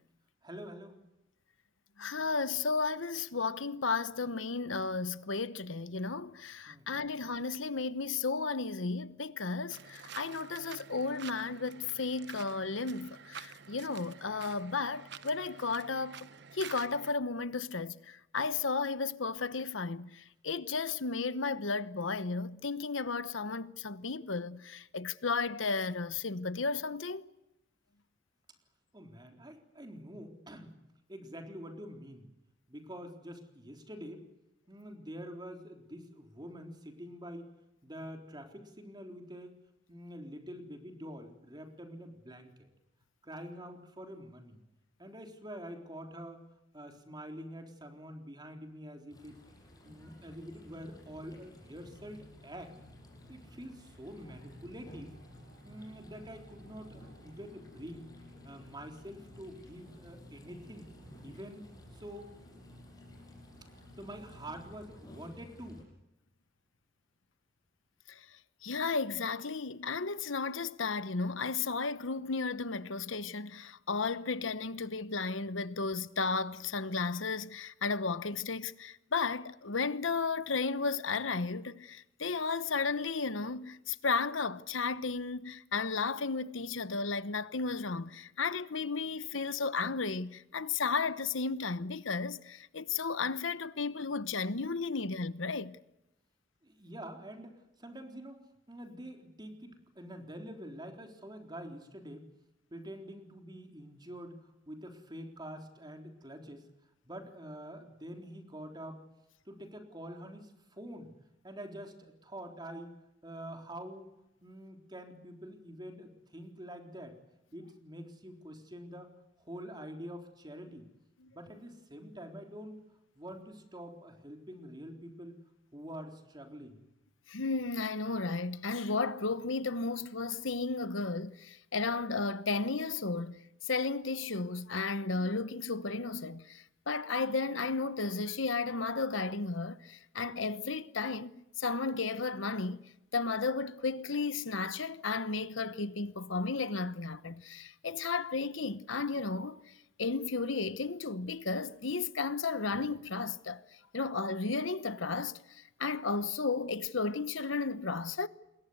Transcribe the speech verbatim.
Hello, hello. Huh, so I was walking past the main uh, square today, you know, Hmm. and it honestly made me so uneasy because I noticed this old man with fake uh, lymph, you know. Uh, but when I got up, he got up for a moment to stretch. I saw he was perfectly fine. It just made my blood boil, you know, thinking about someone, some people exploit their uh, sympathy or something. Oh man, I, I know exactly what you mean. Because just yesterday, mm, there was this woman sitting by the traffic signal with a mm, little baby doll wrapped up in a blanket, crying out for money. And I swear I caught her uh, smiling at someone behind me as if it mm, as if it were all a heartfelt act. It feels so manipulative mm, that I could not uh, even bring uh, myself to give uh, anything. Even so, so my heart was wanted to. Yeah, exactly. And it's not just that, you know. I saw a group near the metro station all pretending to be blind with those dark sunglasses and a walking sticks. But when the train was arrived, they all suddenly, you know, sprang up chatting and laughing with each other like nothing was wrong. And it made me feel so angry and sad at the same time because it's so unfair to people who genuinely need help, right? Yeah, and sometimes you know mm, they take it another level. Like I saw a guy yesterday pretending to be injured with a fake cast and clutches, but uh, then he got up to take a call on his phone, and I just thought, I uh, how mm, can people even think like that? It makes you question the whole idea of charity. But at the same time, I don't want to stop helping real people who are struggling. Hmm, I know, right? And what broke me the most was seeing a girl around uh, ten years old selling tissues and uh, looking super innocent. But I then I noticed that she had a mother guiding her, and every time someone gave her money, the mother would quickly snatch it and make her keeping performing like nothing happened. It's heartbreaking and you know infuriating too because these scams are running trust, you know, are ruining the trust and also exploiting children in the process.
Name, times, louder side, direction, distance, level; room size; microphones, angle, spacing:
voice 1, 0.4-1.0 6.7-7.1 28.9-30.7 31.1-32.3 32.7-34.3 34.7-37.5 37.8-39.5 39.9-42.5 43.2-44.6 45.0-46.4 46.7-49.4 49.8-52.7 53.3-55.2 55.6-58.1 58.4-60.9 61.2-61.7 61.9-62.3 64.0-65.8 96.6-98.4 98.7-102.3 102.7-104.4 104.7-106.6 107.0-109.0 109.5-111.1 111.4-112.9 113.2-114.1 114.4-117.1 117.5-119.1 119.4-120.9 121.3-122.8 123.2-125.4 125.7-126.8, equal, 25° right, 3.8 m, -46 dB
voice 2, 2.0-16.3 16.5-27.3 68.1-68.2 68.6-95.8 127.3-142.8 143.1-149.6 150.0-153.6 153.9-158.3, left 4 dB, 85° left, 1.0 m, -34 dB
sound 1, 9.7-17.1, right 7 dB, 60° right, 0.9 m, -49 dB
sound 2, 49.1-65.8, left 1 dB, 20° left, 7.5 m, -55 dB
sound 3, 49.8-65.0, equal, 85° right, 5.3 m, -58 dB
28.0 x 21.5 x 8.0 m
head